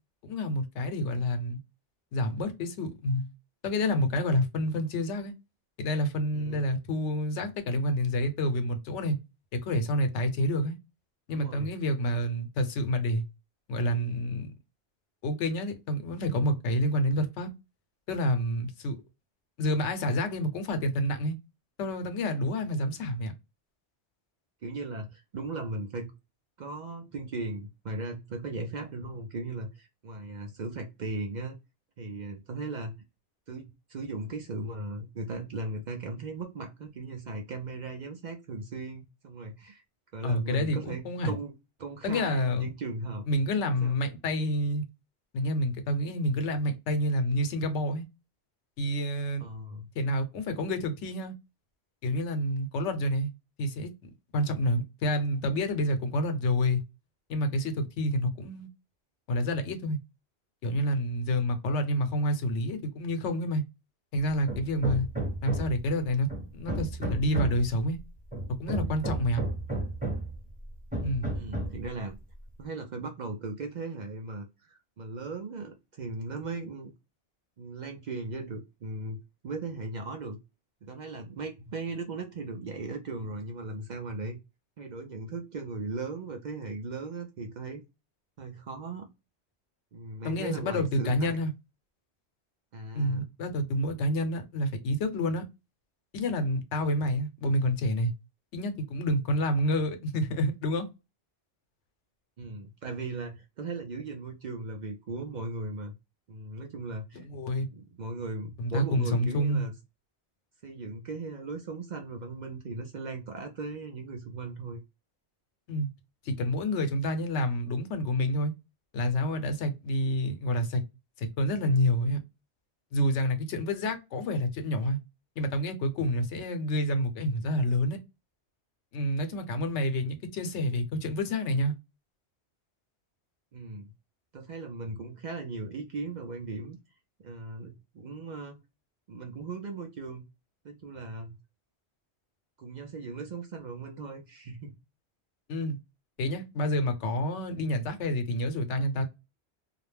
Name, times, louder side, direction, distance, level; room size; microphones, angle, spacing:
voice 1, 0.2-1.6 2.1-3.3 3.6-5.3 5.8-9.2 9.7-10.8 11.3-13.2 13.7-14.5 15.2-17.5 18.1-19.0 19.6-21.3 21.8-23.3 40.2-41.4 42.0-42.7 43.3-44.9 45.3-48.0 48.8-49.5 50.0-51.3 52.0-53.3 53.6-56.8 57.3-58.7 59.3-60.0 60.6-63.6 64.1-65.1 65.4-66.3 66.5-68.0 68.6-69.4 71.0-71.3 90.2-91.5 92.9-95.4 96.1-98.1 98.5-100.9 107.1-107.7 108.6-109.7 115.7-115.9 116.2-118.5 118.9-120.8 121.2-122.2 122.9-125.0 125.4-128.0 128.9-131.7 145.5-145.8 146.2-149.0, equal, 90° left, 1.0 m, -28 dB
voice 2, 6.3-6.6 11.3-11.7 24.6-26.1 26.6-31.6 32.0-32.9 33.5-39.8 40.1-41.5 41.8-43.3 43.8-44.0 49.4-49.9 71.3-72.2 72.6-76.9 77.6-79.2 79.4-80.4 80.8-84.4 84.8-87.8 88.4-89.1 89.9-91.4 92.7-93.2 102.4-105.9 106.3-107.3 107.6-109.7 110.6-114.8 133.5-133.9 134.3-136.8 137.2-138.6 139.1-140.2 140.6-141.4 142.6-144.8, right 3 dB, 55° right, 0.5 m, -38 dB
Hammer, 64.5-65.9 66.3-67.7 68.3-70.4 70.9-71.9, right 1 dB, 10° right, 1.0 m, -32 dB
2.4 x 2.1 x 3.2 m
omnidirectional pair, 1.1 m